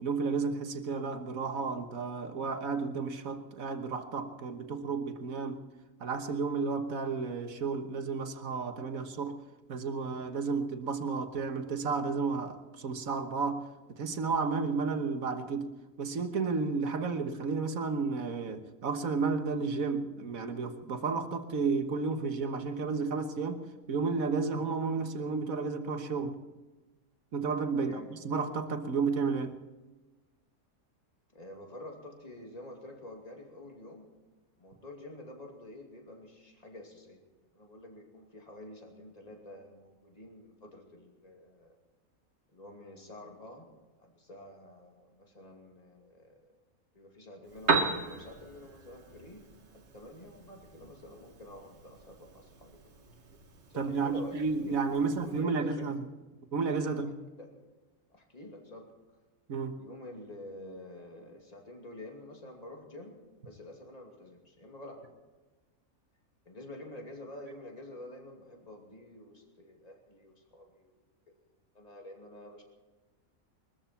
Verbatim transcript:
اليوم في الأجازة تحس كده لا براحة، أنت وا- قاعد قدام الشط، قاعد براحتك، بتخرج بتنام. على عكس اليوم اللي هو بتاع الشغل، لازم أصحى تمانية الصبح، لازم لازم تتبصمة تعمل تسعة، لازم أقوم الساعة أربعة. بتحس نوعا ما بالملل بعد كده. بس يمكن الحاجة اللي بتخليني مثلا آه، أكسر الملل ده الجيم، يعني بف- بفرغ طاقتي كل يوم في الجيم، عشان كده بنزل خمس أيام. اليومين الأجازة هم هم نفس اليومين بتوع الأجازة بتوع الشغل. أنت برضك بتفرغ طاقتك في اليوم بتعمل إيه؟ آه، بفرغ طاقتي زي ما قلت لك بوجهلي في اول يوم. موضوع الجيم ده برضه ايه بيبقى مش حاجه اساسيه. انا بقول لك بيكون في حوالي ساعتين ثلاثه موجودين فتره ال- آه، اللي هو من الساعه أربعة لحد الساعه مثلا آه، بيبقى في ساعتين منهم شغل وساعتين منهم مثلا فري لحد تمانية، وبعد كده مثلا ممكن اقعد اسهر مع اصحابي كده. بس طب في يعني اوقات إيه- كتير يعني مثلا في يوم بيكون الأجازة، في في يوم الأجازة ده. لا، احكي لك صبر. مم. يوم ال- الساعتين دول يا اما مثلا بروح جيم، بس للاسف انا ما بلتزمش، يا اما بلعب كوره. بالنسبه ليوم الاجازه بقى، يوم الاجازه ده دايما بحب اقضيه وسط اهلي واصحابي وكده، ان انا لان انا بشتغل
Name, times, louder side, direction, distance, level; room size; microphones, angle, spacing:
voice 1, 0.0-5.6 6.0-9.4 9.7-13.7 14.0-15.7 16.0-26.4 27.3-29.6 53.7-56.0 56.5-57.1 59.5-59.8, right 4 dB, 75° right, 1.7 m, -32 dB
voice 2, 27.8-28.1 31.3-34.1 34.6-37.2 37.5-41.8 42.5-43.7 44.0-46.4 46.9-49.5 49.7-52.8 53.7-54.4 54.7-56.0 56.9-57.1 57.4-57.5 58.1-58.9 59.8-65.2 66.5-71.0 71.3-71.4 71.7-72.6, left 1 dB, 25° left, 2.7 m, -48 dB
Piano, 47.4-55.4, right 4 dB, 50° right, 1.6 m, -37 dB
22.5 x 14.0 x 4.4 m
omnidirectional pair, 1.5 m